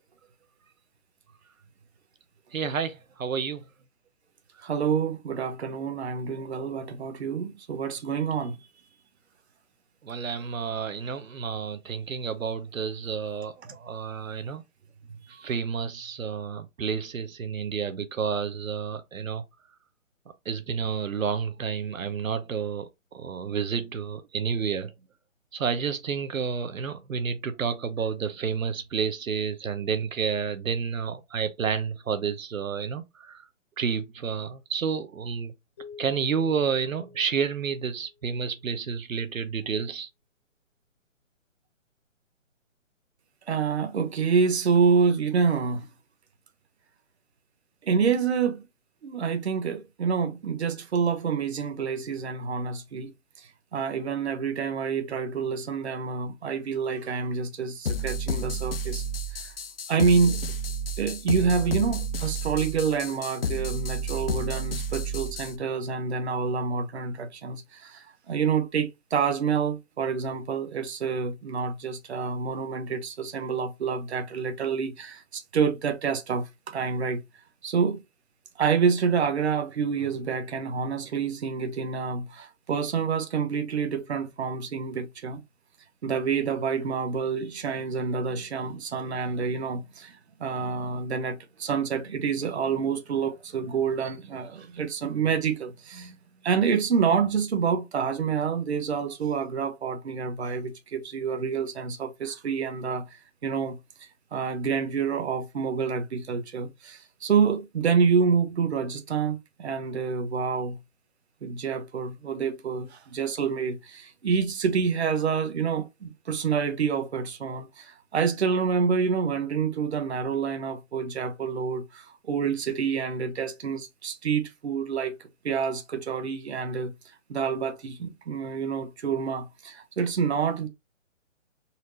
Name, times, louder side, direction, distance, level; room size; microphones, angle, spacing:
voice 1, 2.5-3.6 10.0-14.6 15.3-19.4 20.5-24.9 25.5-33.5 33.8-35.5 36.0-40.1, right 6 dB, 90° right, 0.9 m, -30 dB
voice 2, 4.6-8.5 13.0-13.1 43.5-45.9 47.8-48.6 49.0-53.1 53.4-59.0 59.3-59.5 59.9-60.5 61.0-77.2 77.6-78.0 78.6-85.4 86.0-96.2 96.4-103.0 103.4-110.8 111.4-125.1 125.4-126.9 127.3-130.7, right 6 dB, 55° right, 0.9 m, -27 dB
sound 1, 35.8-38.3, left 6 dB, 20° left, 1.0 m, -48 dB
sound 2, 57.9-65.6, right 1 dB, 50° left, 0.5 m, -31 dB
4.2 x 2.6 x 3.1 m
hypercardioid pair, 170°, 39 cm